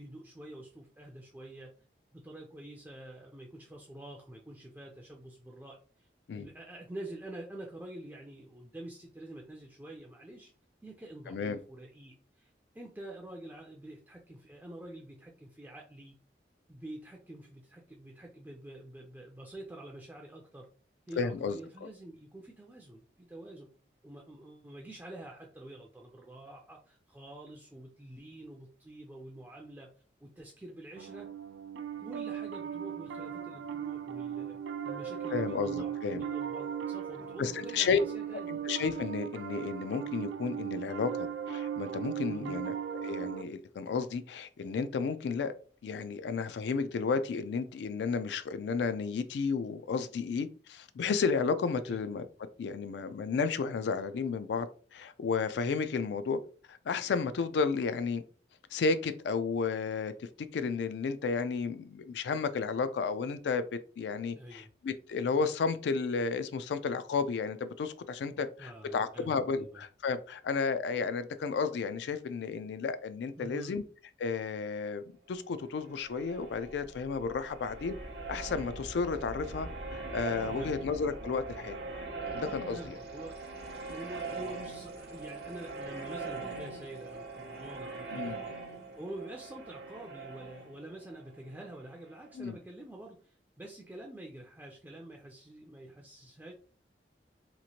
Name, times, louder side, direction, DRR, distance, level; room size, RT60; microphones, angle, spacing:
voice 1, 0.0-1.7 2.1-10.5 10.8-16.2 16.7-20.7 21.1-23.7 24.0-29.9 30.2-31.3 32.0-34.6 34.8-38.5 42.3-42.6 51.8-52.0 64.3-64.7 68.3-69.8 73.4-73.8 80.4-80.9 82.6-83.4 83.8-88.4 88.9-96.5, right 1 dB, 10° right, -1 dB, 0.3 m, -47 dB
voice 2, 11.3-11.6 21.2-21.9 35.3-36.2 37.4-38.0 38.5-42.7 43.0-45.5 45.8-52.3 52.6-56.4 56.7-58.2 58.7-73.8 74.2-77.9 78.3-81.8 82.3-83.0 88.1-88.4 92.3-92.6, left 5 dB, 75° left, 12 dB, 0.3 m, -32 dB
Piano, 31.0-43.4, right 9 dB, 90° right, 0.3 m, -38 dB
sound 1, 75.7-92.3, right 3 dB, 60° right, 0.7 m, -42 dB
2.9 x 2.5 x 2.7 m, 0.40 s
head